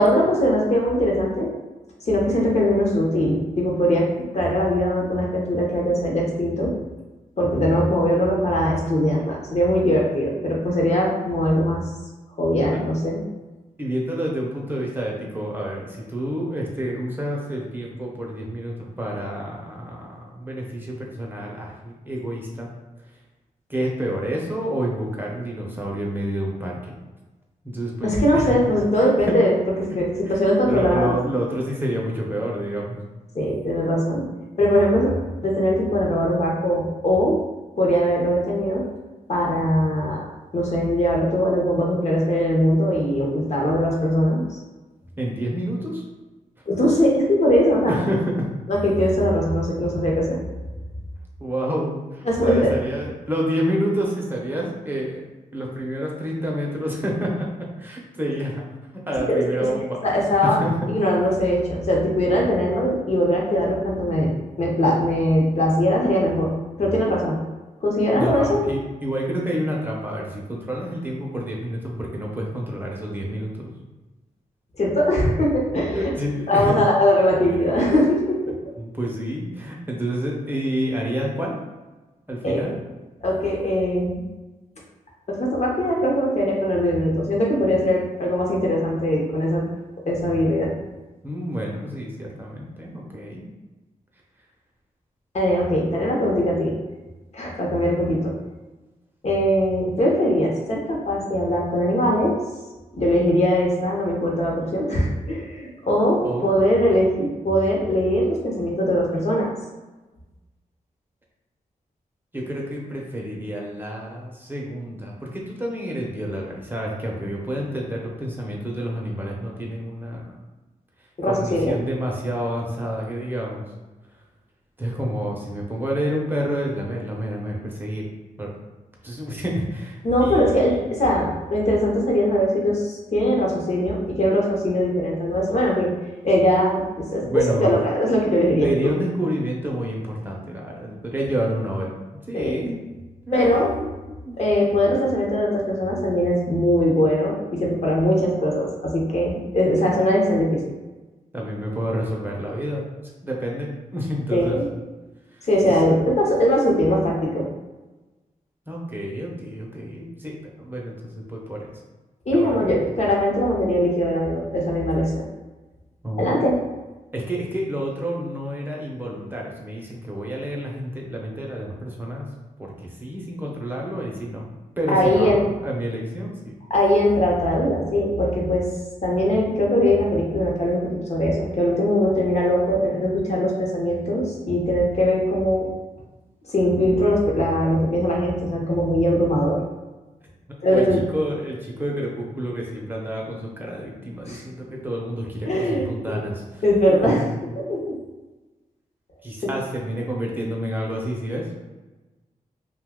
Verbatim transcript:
otra consideración que es muy interesante, sino que siento que es menos sutil, tipo, podría traer a la vida una criatura que haya, se haya extinto, porque tenemos como verlo para estudiarla, sería muy divertido, pero pues sería como algo más jovial, no sé. Y viéndolo desde un punto de vista ético, a ver, si tú este, usas el tiempo por diez minutos para beneficio personal ah, egoísta, ¿qué es peor, eso o invocar un dinosaurio en medio de un parque? Entonces, pues, Es que no sé, pues todo depende, porque es que situaciones lo, lo, controladas, lo otro sí sería mucho peor, digamos. sí, tienes razón. Pero por ejemplo, de tener tiempo de robar un banco, o podrían haberlo detenido para, no sé, llevar todas las bombas nucleares que hay en el mundo y ocultarlo de las personas. ¿En diez minutos? No sé, es que por eso, ajá. No, que tienes toda la razón, no sé qué no sabría qué hacer. Wow. Es O muy sea, bien. estaría, los diez minutos estarías eh, los primeros treinta metros sería a Es la que es, primera es que bomba. está- estaba ignorando ese hecho. O sea, si pudiera detenerlo y volver a activarlo en cuanto me, me, pla- me placiera, sería mejor. Pero tienes razón. Considerando No, eso, i- igual creo que hay una trampa. A ver, si controlas el tiempo por diez minutos, ¿por qué no puedes controlar esos diez minutos? ¿cierto? Sí. Vamos a la, a la relatividad. Pues sí. Entonces, eh, ¿harías cuál? Al final. Eh, ok, eh, respuesta rápida, creo que me quedaría con el diez minutos. Siento que podría ser algo más interesante con esa, esa habilidad. Mm, bueno, sí, ciertamente. Ok. Eh, ok, te haré la preguntita a ti, para cambiar un poquito. Eh, ¿tú qué querías? ¿Ser capaz de hablar con animales? Yo elegiría esta, no me importa la otra opción. O O poder elegir, poder leer los pensamientos de las personas. yo creo que preferiría la segunda, porque tú también eres bióloga y sabes que aunque yo pueda entender los pensamientos de los animales, no tienen una cognición Raciocinio. demasiado avanzada, que digamos. Entonces, como si me pongo a leer un perro, es lamer, lamer, lamer, perseguir. Bueno, entonces, No, pero es y que, o sea, lo interesante sería saber si ellos tienen raciocinio y tienen un raciocinio diferente al nuestro. Bueno, en fin, ella es, es, es bueno, bióloga, es lo que yo elegiría. sería un descubrimiento muy importante, la verdad. Podría llevar un Nobel. Sí. Sí, Pero eh, poder los pensamientos de otras personas también es muy bueno y sirve para muchas cosas. Así que, eh, o sea, es una decisión difícil. también me puedo resolver la vida. Depende. Entonces, Sí, sí, o sea, es es más, es más útil, más práctico. ok, ok, ok. Sí, pero bueno, entonces voy por eso. Y la Ahora, mayoría, claramente la mayoría eligió la- esa misma lección. oh. Adelante. Es que, es que lo otro no era involuntario. Si me dicen que voy a leer la gente, la mente de las demás personas porque sí, sin controlarlo, ahí sí no. Pero si lo Ahí, hago en- a mi elección, sí. ahí entra otra duda, sí, porque pues también eh, creo que vi una película en la que habla un poquito sobre eso, que al último uno termina loco de tener que escuchar los pensamientos y tener que ver cómo sin filtro los- la- lo que piensa la gente, o sea, como muy abrumador. O el Entonces, chico, el chico de Crepúsculo que siempre andaba con su cara de víctima diciendo que todo el mundo quiere cosas mundanas. es verdad. Quizás termine convirtiéndome en algo así, ¿sí ves?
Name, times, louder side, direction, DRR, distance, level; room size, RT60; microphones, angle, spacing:
voice 1, 0.0-1.5 2.0-4.1 4.3-6.7 7.4-11.9 12.4-13.2 28.0-31.1 33.3-34.2 34.6-35.1 35.4-37.4 37.8-38.8 39.3-40.3 40.5-44.4 46.7-47.9 48.7-50.4 52.3-52.7 59.3-59.7 60.0-60.6 60.9-64.3 64.6-66.5 66.8-67.4 67.8-68.7 74.8-76.1 76.5-78.6 82.4-82.6 83.2-84.2 85.3-89.7 90.1-90.7 95.3-96.7 97.3-98.3 99.2-102.4 103.0-109.5 121.2-121.7 130.0-135.9 136.2-138.7 142.3-142.6 143.3-143.7 144.4-150.6 154.3-154.7 155.4-157.5 162.3-165.3 166.2-166.6 174.9-175.4 176.7-178.7 179.0-185.7 186.5-189.6 190.6-191.0 194.3-194.4 195.4-195.9 196.1-196.2 196.6-197.2 197.7-197.9, equal, 50° left, -2 dB, 0.9 m, -21 dB
voice 2, 13.8-22.7 23.7-26.8 27.6-28.6 29.0-29.1 29.9-30.0 30.2-33.0 45.2-46.0 47.7-48.5 51.4-55.2 55.5-58.6 58.9-60.0 60.4-60.7 68.1-73.7 75.9-76.7 77.5-77.6 78.8-81.6 82.3-82.8 91.2-93.5 106.2-106.5 112.3-120.4 121.2-123.7 124.8-128.1 128.4-128.5 129.0-130.8 137.2-137.7 138.6-141.9 142.3-142.8 143.3-144.4 151.3-152.8 153.2-154.6 155.3-156.1 158.7-161.8 162.3-162.8 166.0-166.4 167.1-172.3 172.6-174.4 174.8-176.6 190.7-196.6 197.0-197.3 199.2-201.6, equal, 15° right, -2 dB, 0.7 m, -29 dB
2.7 x 2.2 x 3.6 m, 1.2 s
wide cardioid pair, 90°, 15 cm